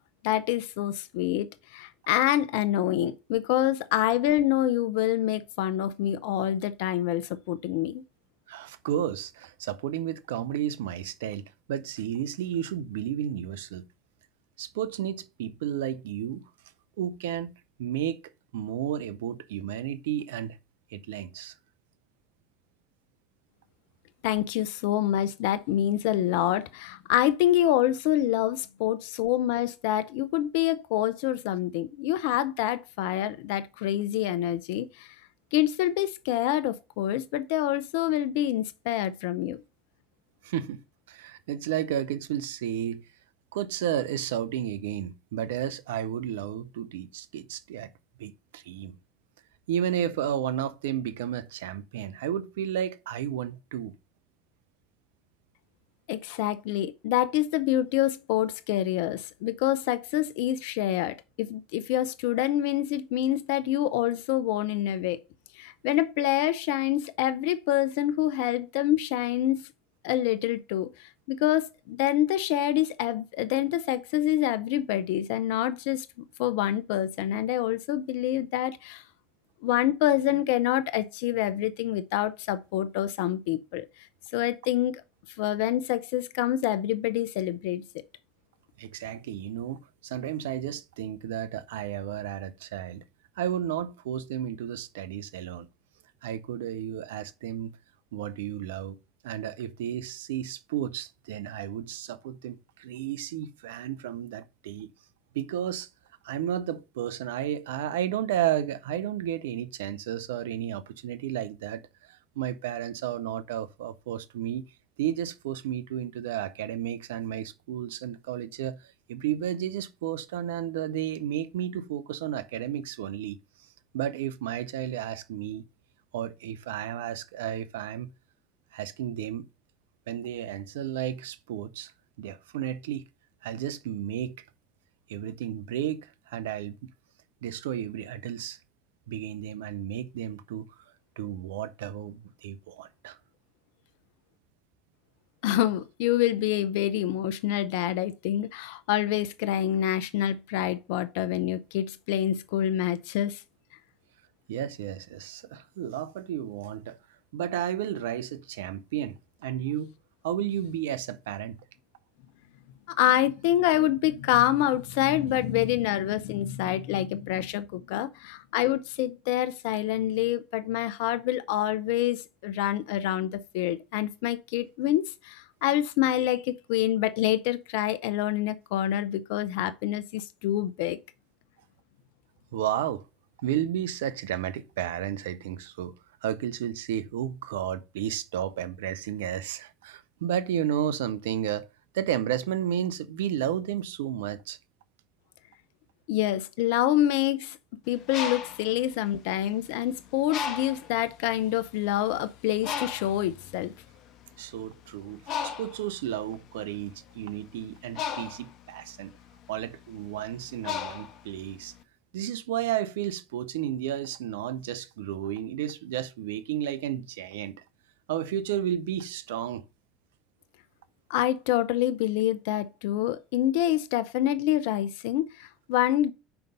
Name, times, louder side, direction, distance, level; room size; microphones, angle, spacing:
voice 1, 0.2-1.5 1.7-8.0 24.2-35.1 35.5-39.6 56.1-65.2 65.6-69.6 70.0-70.9 71.3-76.1 76.4-79.0 79.6-83.9 84.3-85.0 85.4-87.8 145.4-153.4 162.9-181.0 196.1-197.6 197.9-203.7 221.1-226.1, left 13 dB, 75° left, 0.7 m, -26 dB
voice 2, 8.5-13.9 14.6-16.4 17.0-17.5 17.8-18.2 18.5-20.6 20.9-21.5 40.4-40.8 41.1-43.0 43.5-47.9 48.2-49.0 49.7-53.9 88.8-93.0 93.4-95.7 96.2-97.7 98.1-99.0 99.2-104.9 105.3-105.9 106.2-111.8 112.1-114.6 115.0-118.8 119.1-123.4 123.9-125.6 126.1-128.1 128.7-129.5 130.1-131.9 132.2-133.0 133.4-134.3 135.1-136.8 137.4-138.6 139.1-140.7 141.2-143.2 154.5-157.0 157.3-159.9 160.2-161.6 182.5-183.0 183.4-185.9 186.2-191.7 191.9-194.6 204.4-209.1 209.5-211.7 212.1-217.5 218.1-219.6, right 11 dB, 80° right, 0.7 m, -32 dB
Bird, 197.9-199.7 200.3-201.0 201.6-201.8 202.0-211.8, left 8 dB, 55° left, 1.1 m, -36 dB
5.7 x 5.3 x 6.6 m
hypercardioid pair, 70°, 0 cm